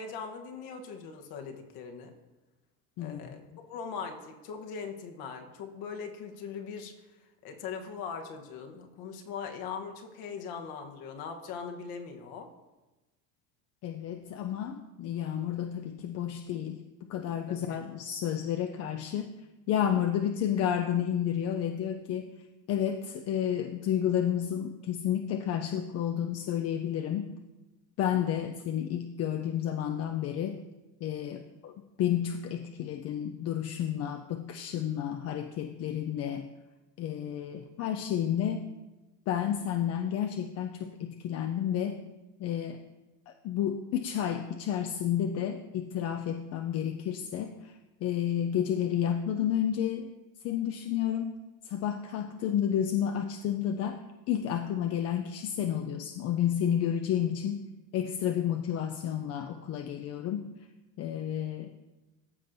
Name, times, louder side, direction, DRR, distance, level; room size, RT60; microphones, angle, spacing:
voice 1, 0.0-2.1 3.0-6.9 7.4-12.5 17.5-17.8, left 6 dB, 60° left, 3 dB, 1.1 m, -40 dB
voice 2, 13.8-19.3 19.7-22.3 22.7-27.3 28.0-30.6 31.0-36.5 37.0-38.6 39.3-42.0 42.4-42.8 43.3-47.7 48.0-50.1 50.4-51.3 51.6-57.6 57.9-60.5 61.0-61.7, left 9 dB, 40° left, 5 dB, 0.4 m, -31 dB
14.5 x 6.1 x 2.6 m, 1.1 s
cardioid pair, 135°, 41 cm